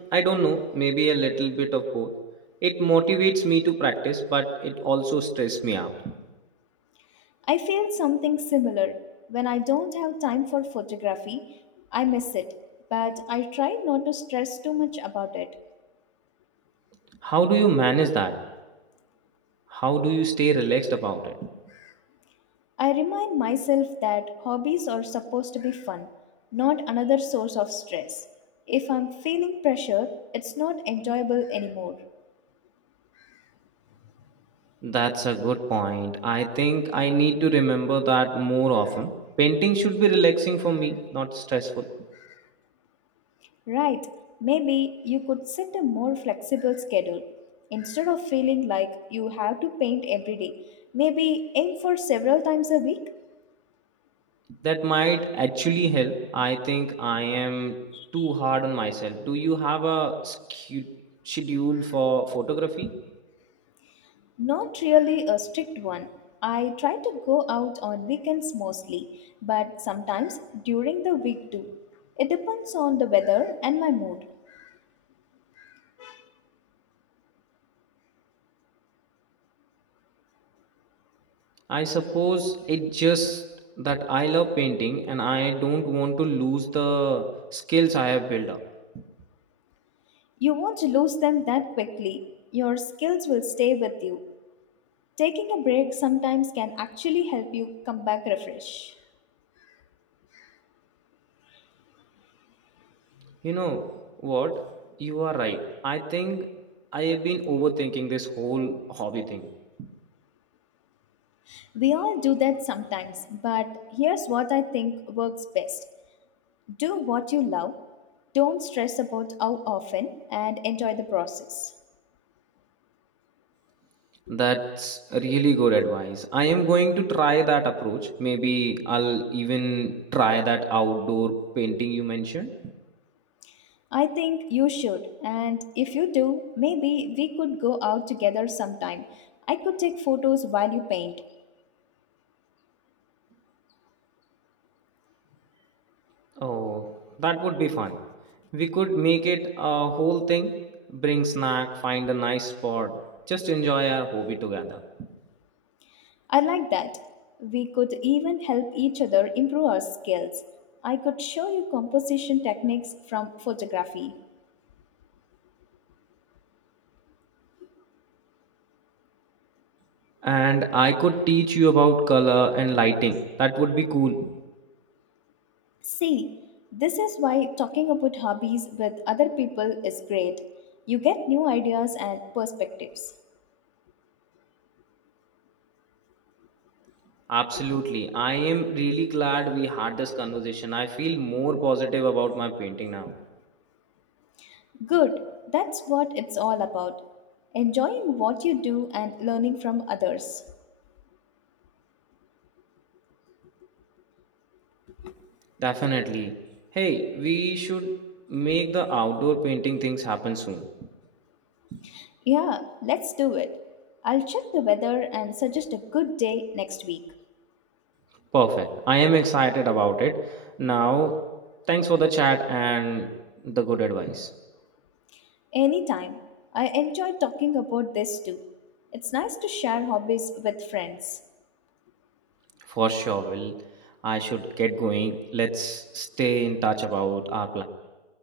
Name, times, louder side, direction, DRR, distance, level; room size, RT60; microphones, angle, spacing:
voice 1, 0.0-2.1 2.6-6.1 17.2-18.4 19.7-21.5 34.8-39.1 39.4-41.9 54.6-57.8 58.1-60.9 61.2-62.9 81.7-83.4 83.8-88.6 103.4-103.9 104.2-104.7 105.0-106.5 106.9-109.5 109.8-109.9 124.3-132.5 146.4-146.9 147.2-148.0 148.5-150.5 150.9-153.0 153.3-154.8 170.2-174.3 187.3-193.1 205.6-206.3 206.7-207.9 208.3-210.6 218.3-221.2 221.7-223.1 223.4-224.3 232.7-233.6 234.0-237.6, right 5 dB, 10° right, 7 dB, 0.8 m, -24 dB
voice 2, 7.5-8.9 9.3-11.4 11.9-12.5 12.9-15.5 21.7-21.9 22.8-26.1 26.5-28.2 28.7-32.0 43.7-44.1 44.4-47.2 47.7-50.5 50.9-53.0 57.9-58.3 64.4-66.1 66.4-69.1 69.4-71.7 72.2-74.2 74.5-74.7 75.6-75.7 76.0-76.2 90.4-92.2 92.5-94.2 95.2-98.9 100.3-100.5 111.5-115.8 116.8-117.7 118.3-121.7 133.9-139.0 139.5-141.1 156.3-156.9 157.4-160.3 160.8-164.1 176.0-176.3 176.7-180.4 180.9-182.9 194.4-195.2 195.5-196.9 197.5-200.4 205.0-205.1 211.8-213.5 214.0-217.0 225.5-226.2 226.5-228.4 228.9-231.2, left 11 dB, 30° left, 9 dB, 0.8 m, -26 dB
23.0 x 21.5 x 8.9 m, 1.2 s
figure-of-eight pair, 135°, 33 cm